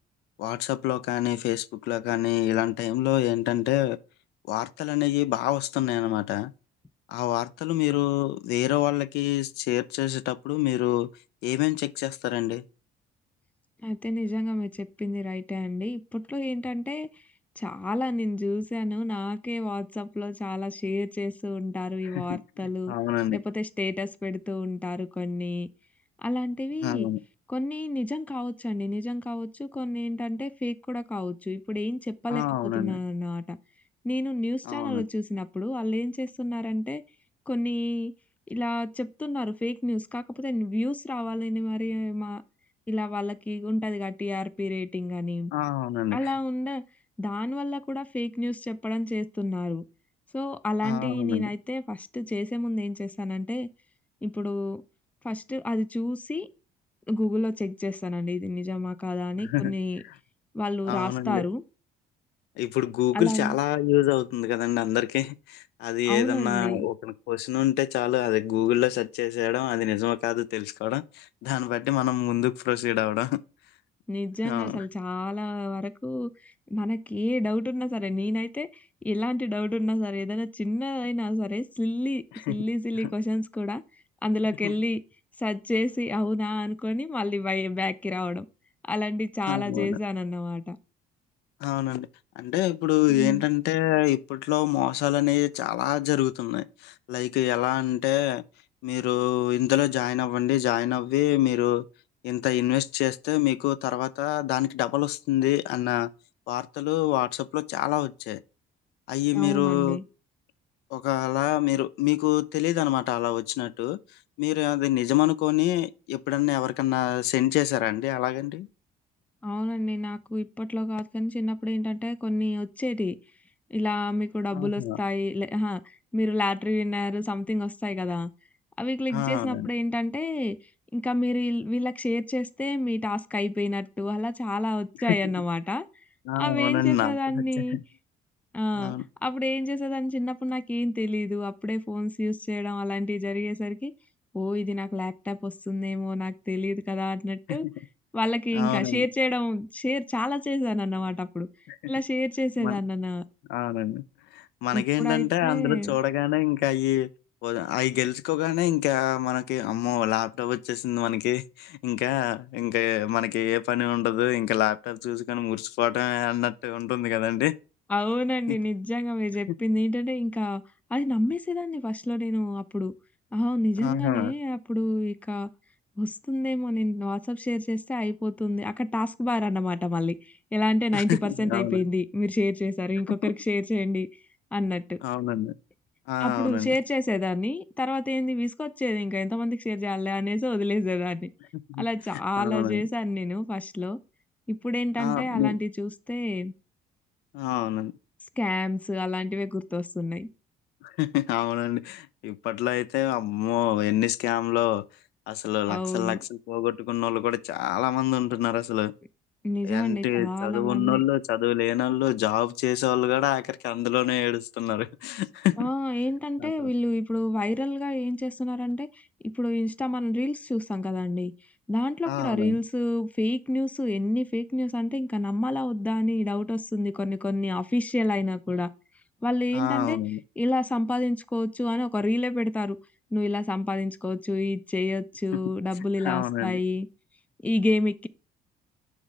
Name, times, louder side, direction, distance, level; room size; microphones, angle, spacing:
voice 1, 0.4-4.0 4.5-6.5 7.1-11.1 11.4-12.6 22.0-23.4 26.8-27.2 32.3-33.0 34.7-35.0 45.5-46.3 50.8-51.5 59.4-59.7 60.0-60.1 60.9-61.4 62.6-73.4 74.4-74.9 82.3-82.6 84.6-84.7 89.5-90.0 91.6-92.1 92.4-98.4 98.8-101.8 102.2-106.1 106.5-108.4 109.1-110.0 110.9-114.0 114.4-118.7 124.5-125.0 129.1-129.7 135.1-135.2 136.3-137.8 138.8-139.0 147.5-147.7 148.5-149.1 151.7-151.8 152.6-152.8 153.5-154.0 154.3-157.1 157.4-167.6 168.5-168.6 173.8-174.3 180.9-181.8 183.2-183.3 185.0-185.5 186.1-186.8 191.7-191.8 192.1-192.8 195.0-195.6 197.3-197.9 200.8-204.8 205.3-208.9 209.6-215.7 216.4-216.7 222.1-222.6 229.5-230.2 236.0-236.6, left 15 dB, 80° left, 0.4 m, -26 dB
voice 2, 13.8-17.1 17.6-22.9 23.3-25.7 26.2-27.1 27.5-33.6 34.0-37.0 37.5-38.1 38.5-42.4 42.9-45.5 46.1-46.8 47.2-49.8 50.3-53.7 54.2-54.8 55.2-56.5 57.1-60.0 60.5-61.6 63.1-63.5 66.1-66.9 74.1-76.3 76.7-78.7 79.0-83.8 84.2-85.0 85.4-88.5 88.9-90.8 93.1-93.5 109.3-110.0 119.4-123.2 123.7-128.3 128.8-130.6 130.9-135.8 136.4-137.8 138.5-138.9 139.2-143.9 144.3-147.7 148.1-151.5 151.9-153.2 154.7-156.0 167.9-170.6 170.9-172.9 173.3-175.5 176.0-180.2 180.5-184.1 184.5-185.0 186.2-191.3 191.8-194.0 194.5-196.5 198.4-200.3 205.7-206.2 209.4-211.0 215.6-218.9 219.2-221.3 221.7-228.7 229.2-230.0 230.4-232.8 233.1-236.9 237.4-238.1, left 2 dB, 10° left, 0.3 m, -29 dB
7.1 x 3.2 x 4.8 m
cardioid pair, 110°, 17 cm